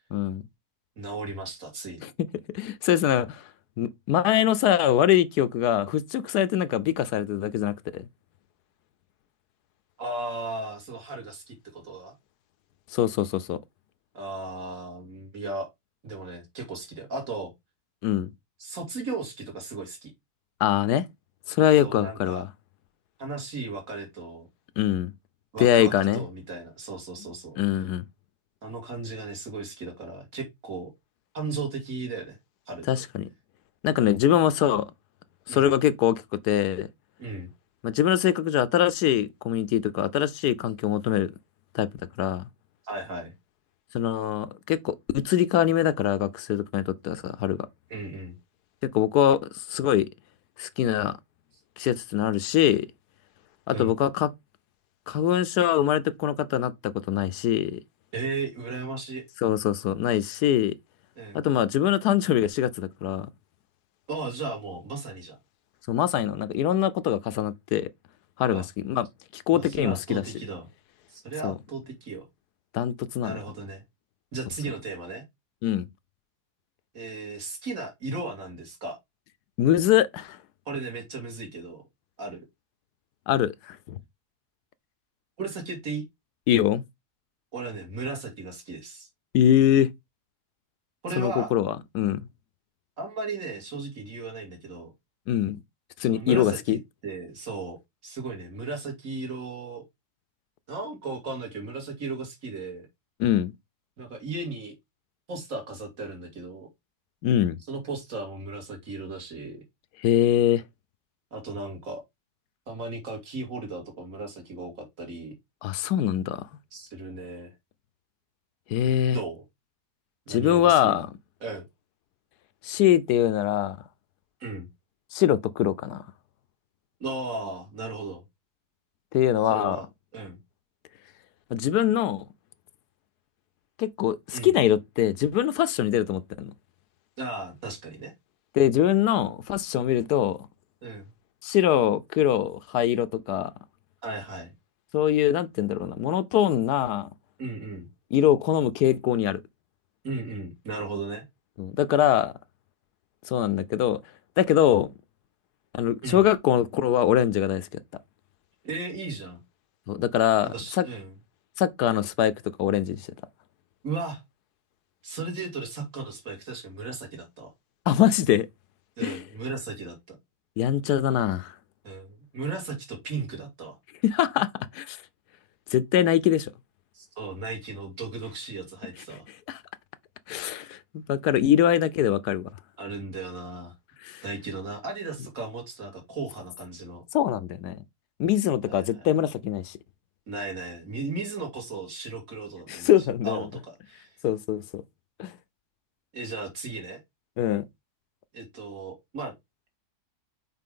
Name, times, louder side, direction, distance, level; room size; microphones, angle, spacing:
voice 1, 0.1-0.4 2.0-2.1 2.5-3.4 3.8-8.0 12.9-13.6 18.0-18.3 20.6-21.1 21.5-22.5 24.8-25.1 25.6-26.2 27.6-28.0 32.9-33.3 33.8-34.9 35.5-36.9 37.8-41.3 41.7-41.9 42.2-42.4 43.9-47.6 48.8-49.4 49.7-50.1 50.6-51.2 51.8-52.9 53.7-54.3 55.1-57.8 59.4-60.7 61.3-63.3 65.9-67.9 68.4-69.1 69.3-70.2 71.4-71.5 72.7-73.4 75.6-75.8 79.6-80.4 83.3-83.5 83.9-84.0 86.5-86.8 89.3-89.9 91.2-92.2 95.3-95.6 96.0-96.8 103.2-103.5 107.2-107.6 110.0-110.6 115.6-116.5 118.7-119.2 120.3-121.1 122.6-123.8 125.1-126.0 129.1-129.8 131.5-132.2 133.8-136.5 138.6-140.4 141.4-143.5 144.9-147.1 148.1-149.4 151.6-152.3 153.3-154.0 154.4-154.9 155.7-157.8 159.9-160.5 160.8-160.9 161.6-162.3 162.6-163.0 167.9-168.5 169.0-169.2 170.6-171.5 174.0-174.5 174.7-175.0 175.7-176.5 179.5-179.6 180.3-182.5 184.0-184.2 187.1-187.8 188.2-189.7 192.7-193.4 194.2-194.8 195.2-195.3 197.4-197.7, left 11 dB, 85° left, 1.2 m, -23 dB
voice 2, 1.0-2.1 10.0-12.1 14.1-15.7 16.0-17.5 18.6-20.1 21.8-22.4 23.2-24.5 25.5-27.6 28.6-30.9 31.3-32.4 32.7-33.0 35.5-35.7 37.2-37.5 42.8-43.3 47.9-48.4 53.7-53.9 58.1-59.2 61.2-61.4 64.1-65.4 68.5-68.7 69.5-70.7 71.1-72.3 73.2-73.8 74.3-75.2 76.9-79.0 80.7-81.8 82.2-82.5 85.4-86.0 87.5-89.1 91.0-91.5 93.0-94.9 96.1-99.9 100.7-102.9 104.0-104.7 105.3-106.7 107.7-109.6 111.3-112.0 112.7-115.3 116.7-117.5 119.1-119.4 120.3-121.0 121.4-121.7 124.4-124.7 127.0-128.2 129.5-129.9 130.1-130.4 134.3-134.5 137.2-138.1 140.8-141.1 144.0-144.5 147.4-147.9 150.0-151.2 156.0-156.2 158.6-159.4 160.4-161.1 163.8-164.2 165.0-167.5 169.0-170.2 171.8-173.8 176.9-179.2 182.8-183.7 184.2-187.0 188.7-189.1 190.3-194.1 196.1-197.0 198.3-199.3, right 3 dB, 60° right, 2.6 m, -35 dB
5.8 x 4.8 x 3.7 m
omnidirectional pair, 1.7 m